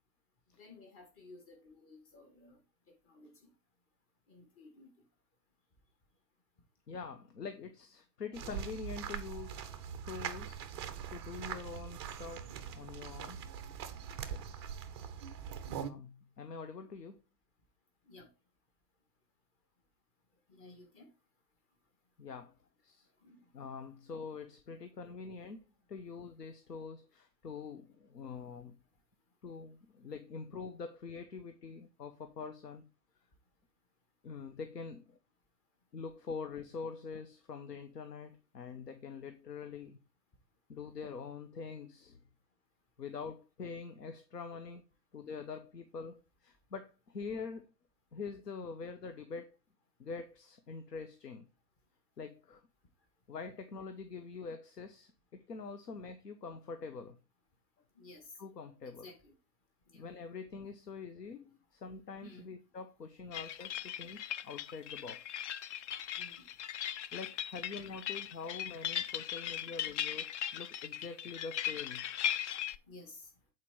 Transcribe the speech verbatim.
Then we have to use the tools or uh, technology in creativity. Yeah, like it's pretty convenient to use tools to do your own stuff on your own. Um, am I audible to you? Yeah, yeah, you can. Yeah. Um, so it's pretty convenient to use these tools to um, to like improve the creativity of a person. Uh, they can look for resources from the internet and they can literally do their own things without paying extra money to the other people. But here here's the where the debate gets interesting. Like while technology give you access, it can also make you comfortable, Yes, too comfortable. exactly. Yeah. When everything is so easy, sometimes Hmm. we stop pushing ourselves to think outside the box. Hmm. Like, have you noticed how many social media videos look exactly the same? Yes.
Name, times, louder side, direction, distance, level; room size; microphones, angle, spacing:
voice 1, 0.6-2.6 3.0-3.5 4.3-4.9 18.1-18.3 20.5-21.1 23.2-23.5 58.0-58.4 58.8-59.3 59.9-60.0 62.2-62.5 66.2-66.5 72.9-73.3, left 3 dB, 25° left, 2.3 m, -55 dB
voice 2, 6.9-9.8 10.0-10.6 11.1-13.4 14.3-14.7 15.0-15.1 15.5-17.2 22.2-22.5 22.8-23.1 23.5-28.8 29.4-32.9 34.2-35.2 35.9-40.0 40.7-42.2 43.0-44.8 45.1-47.7 48.1-49.6 50.0-51.5 52.2-52.6 53.3-57.2 58.4-59.1 59.9-65.5 67.1-72.0, left 5 dB, 75° left, 1.0 m, -45 dB
sound 1, 8.3-15.9, right 8 dB, 20° right, 0.4 m, -42 dB
sound 2, 63.3-72.8, left 10 dB, 45° left, 0.6 m, -38 dB
8.4 x 4.5 x 4.6 m
figure-of-eight pair, 95°, 49 cm